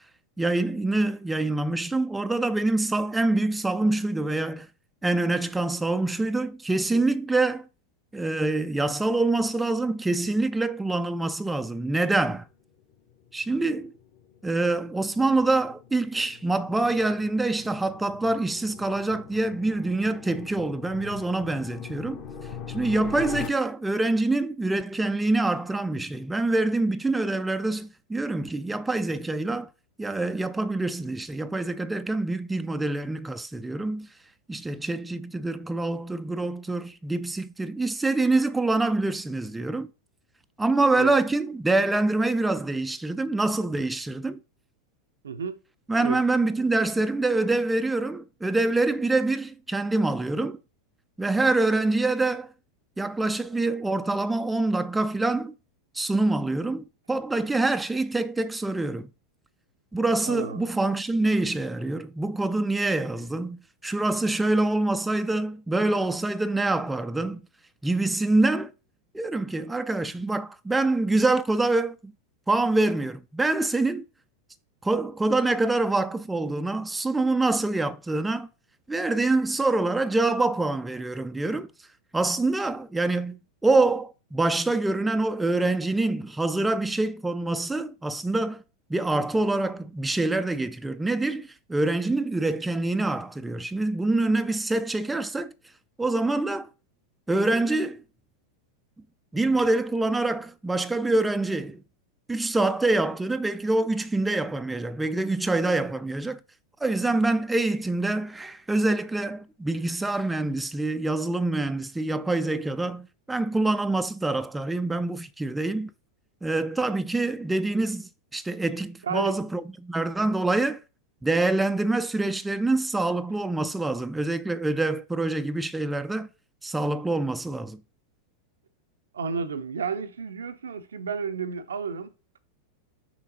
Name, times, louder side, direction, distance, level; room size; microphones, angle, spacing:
voice 1, 0.4-4.7 5.0-7.7 8.1-12.5 13.3-13.9 14.4-22.2 22.7-29.7 30.0-34.1 34.5-39.9 40.6-44.4 45.9-50.6 51.2-52.5 53.0-55.5 55.9-59.1 59.9-67.4 67.8-68.7 69.1-72.1 72.5-74.0 74.8-78.5 78.9-81.7 82.1-88.6 88.9-95.5 96.0-96.7 97.3-98.0 99.3-101.8 102.3-106.4 106.8-115.9 116.4-120.8 121.2-126.3 126.6-127.8, right 2 dB, 5° right, 0.4 m, -25 dB
sound 1, 12.5-23.5, left 6 dB, 40° left, 1.2 m, -42 dB
voice 2, 45.2-45.6 46.0-46.2 60.3-60.6 119.0-119.4 129.1-132.1, right 6 dB, 70° right, 0.6 m, -31 dB
6.0 x 4.4 x 4.0 m
figure-of-eight pair, 90°, 0 cm